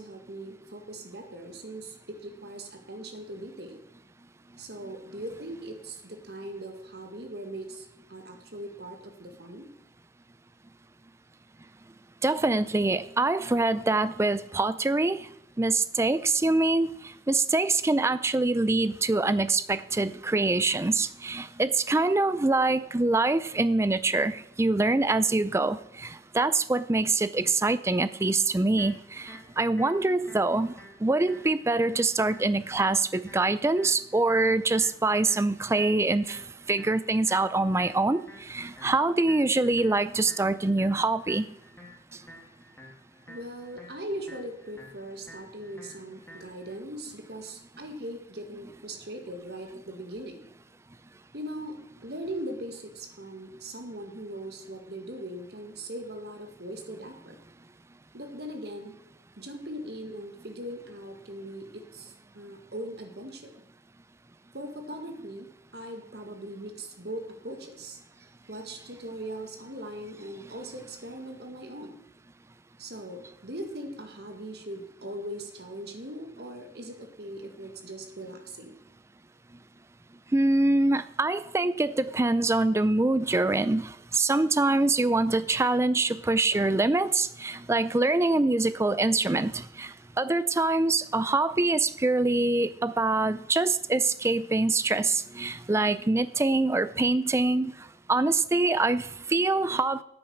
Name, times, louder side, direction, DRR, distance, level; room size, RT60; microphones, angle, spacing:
voice 1, 0.0-3.8 4.6-9.7 43.3-50.5 51.3-57.4 58.1-58.9 59.4-63.6 64.5-65.5 65.7-68.0 68.5-72.0 72.8-78.8, right 1 dB, 60° right, 5 dB, 1.9 m, -40 dB
voice 2, 12.2-15.3 15.6-16.9 17.3-30.7 31.0-36.4 36.7-41.5 80.3-97.7 98.1-100.0, right 2 dB, 15° right, 14 dB, 0.4 m, -25 dB
sound 1, 28.8-46.8, equal, 10° left, 2.3 m, -52 dB
9.1 x 8.7 x 6.3 m, 0.75 s
head